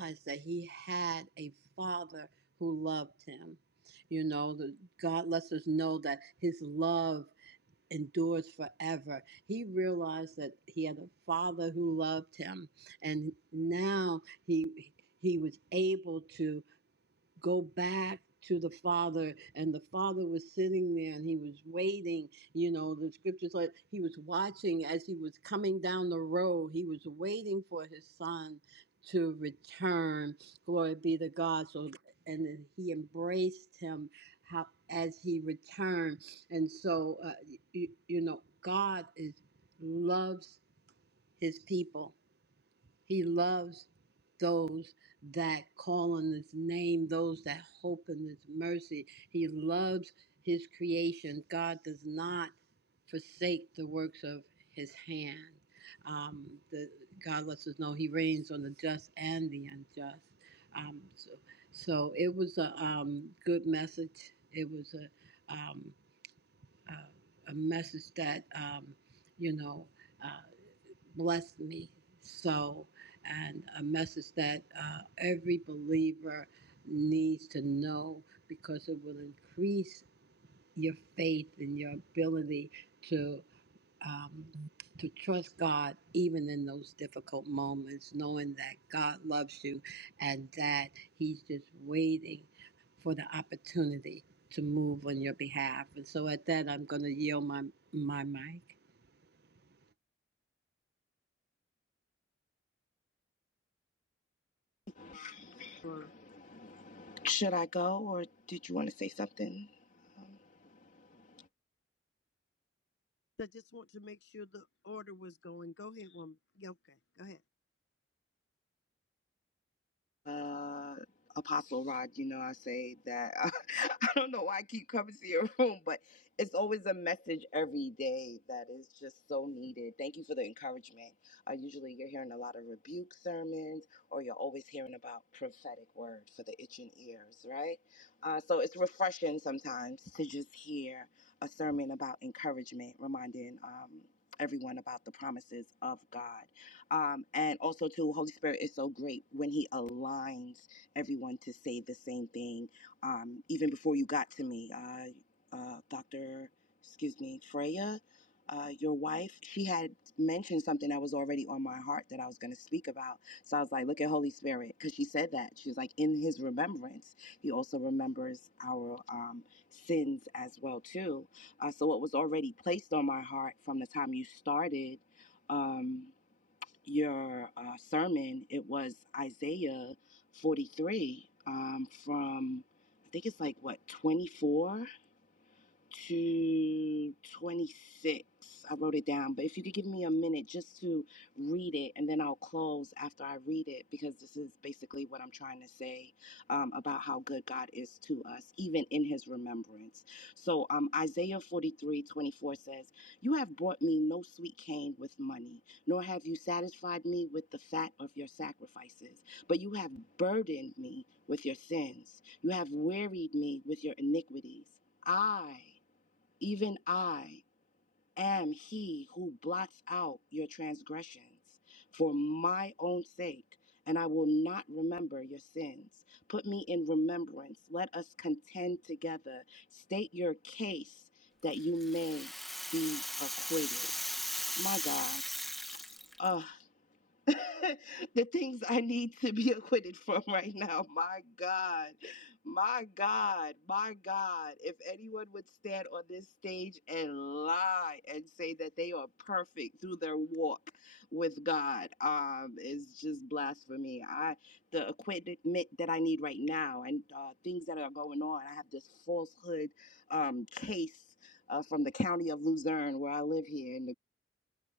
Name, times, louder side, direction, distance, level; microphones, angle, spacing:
voice 1, 0.0-2.3 2.6-3.6 3.9-7.6 7.9-14.9 15.2-16.6 17.4-32.0 32.3-39.3 39.8-40.5 41.4-42.1 43.1-43.8 44.4-44.9 45.2-50.1 50.5-52.5 53.1-54.4 54.8-65.1 65.5-65.9 66.9-67.1 67.4-68.9 69.4-69.9 70.2-71.9 72.2-76.5 76.8-78.2 78.6-80.0 80.8-83.4 84.0-92.7 93.0-94.2 94.5-98.6, right 3 dB, 60° right, 0.9 m, -35 dB
voice 2, 105.0-109.7 110.2-111.4 120.3-121.0 121.4-133.8 134.1-141.1 141.4-144.0 144.4-155.2 155.5-156.5 156.8-158.0 158.5-169.4 169.7-176.1 176.9-179.9 180.3-182.6 183.1-185.0 185.9-211.0 211.3-214.6 215.0-215.7 216.4-217.4 218.2-221.3 221.7-223.4 223.9-225.9 226.3-231.0 231.4-232.3 232.7-233.9 234.6-235.2 235.6-235.8 236.2-236.6 237.3-250.6 250.8-261.0 261.2-263.9, left 2 dB, 45° left, 3.0 m, -36 dB
voice 3, 113.4-117.4, left 3 dB, 70° left, 0.8 m, -47 dB
Rattle (instrument), 231.5-236.3, equal, ahead, 1.4 m, -38 dB
head